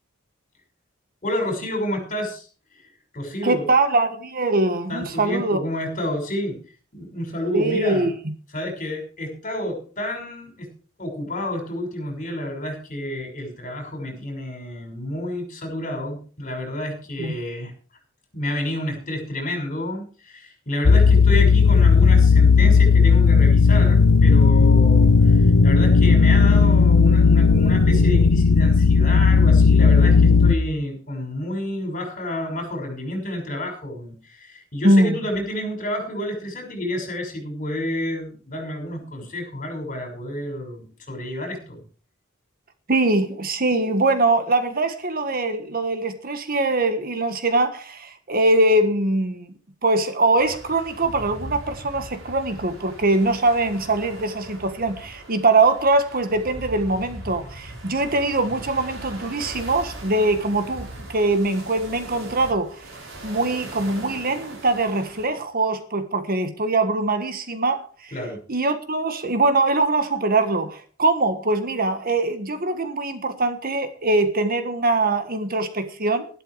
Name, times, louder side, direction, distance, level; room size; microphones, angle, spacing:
voice 1, 1.2-2.5 2.7-2.8 3.1-3.7 4.9-6.6 6.9-8.1 8.5-10.7 11.0-17.7 18.3-41.8 68.1-68.4, left 1 dB, 40° left, 6.2 m, -29 dB
voice 2, 3.4-5.6 7.5-8.1 17.2-17.3 34.8-35.2 42.9-49.5 49.8-62.8 63.2-68.1 68.5-76.3, right 2 dB, 45° right, 1.4 m, -22 dB
sound 1, 20.8-30.5, left 5 dB, 85° left, 0.8 m, -14 dB
sound 2, 50.3-65.3, right 1 dB, 65° right, 6.0 m, -39 dB
13.0 x 12.0 x 4.9 m
head